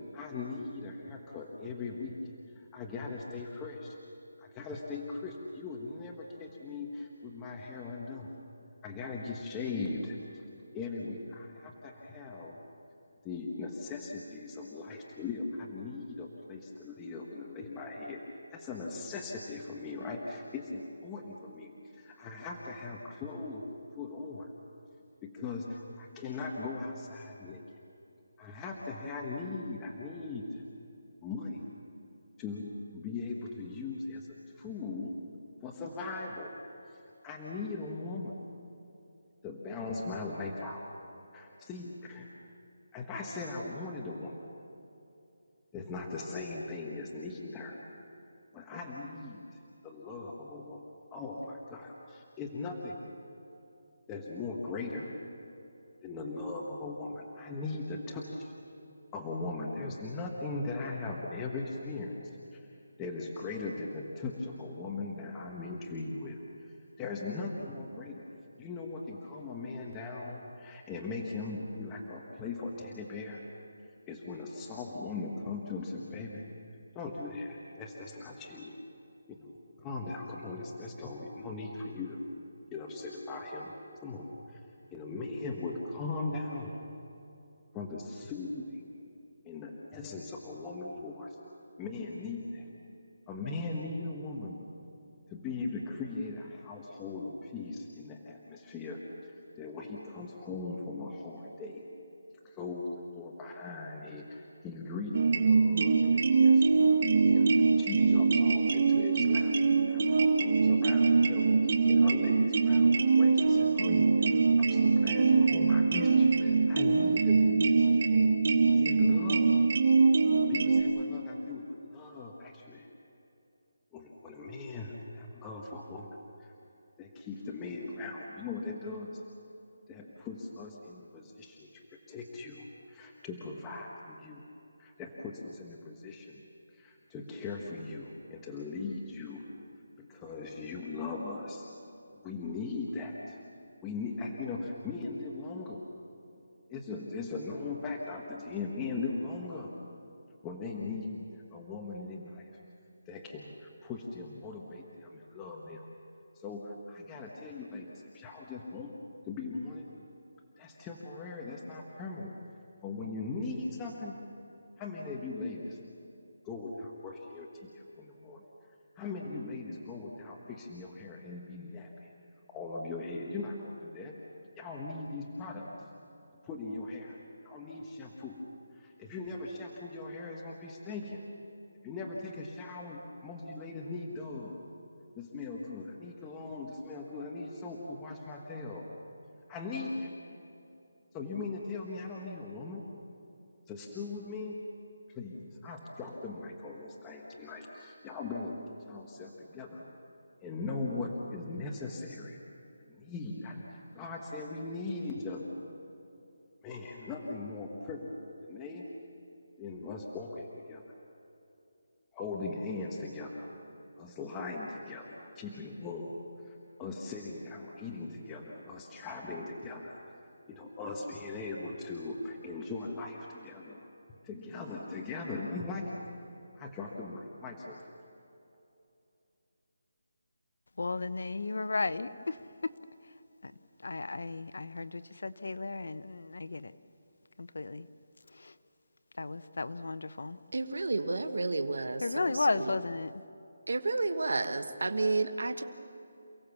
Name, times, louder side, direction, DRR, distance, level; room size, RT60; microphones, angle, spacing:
voice 1, 0.0-2.2 2.6-3.9 4.4-8.3 8.8-10.4 10.7-12.6 13.2-18.2 18.5-23.7 24.0-24.5 25.2-27.6 28.4-30.6 31.2-31.7 32.4-34.3 34.6-35.1 35.6-36.5 36.8-38.3 39.4-40.8 41.3-42.3 42.9-44.4 45.7-47.9 48.5-50.8 51.1-53.1 54.1-55.1 56.0-58.5 59.1-62.2 62.5-62.7 63.0-66.4 67.0-68.2 68.6-73.4 74.1-76.5 76.9-78.8 79.3-79.5 79.8-82.2 82.7-83.7 84.0-86.8 87.7-88.8 89.4-91.4 91.8-92.7 93.3-94.6 95.3-101.9 102.4-106.7 107.2-117.9 118.8-119.6 120.5-122.9 123.9-126.5 127.0-129.2 129.9-134.4 134.8-136.4 136.7-139.4 140.0-141.7 142.1-143.4 143.8-145.8 146.7-149.7 150.4-151.2 151.5-152.5 153.1-155.9 156.3-158.9 159.3-159.9 160.6-162.3 162.8-164.2 164.8-165.8 166.4-168.4 169.0-172.1 172.5-174.1 174.6-175.7 176.4-177.2 177.4-178.4 178.7-181.3 181.8-184.6 185.1-188.9 189.5-190.1 191.1-192.8 193.7-194.6 195.1-199.8 200.4-202.4 202.9-205.5 206.6-208.8 209.6-210.8 212.1-213.5 214.0-216.2 216.4-220.0 220.5-223.9 224.2-225.9 226.5-227.8, left 3 dB, 10° left, -1 dB, 1.2 m, -39 dB
sound 1, 105.1-120.8, right 4 dB, 40° right, 1.4 m, -24 dB
voice 2, 230.8-232.3 233.8-236.7 237.4-237.9 239.2-240.4 242.0-243.1, left 3 dB, 70° left, 13 dB, 0.8 m, -34 dB
voice 3, 240.5-242.8 243.7-245.6, right 3 dB, 80° right, 8 dB, 1.4 m, -31 dB
28.5 x 17.0 x 7.1 m, 2.8 s
figure-of-eight pair, 170°, 0 cm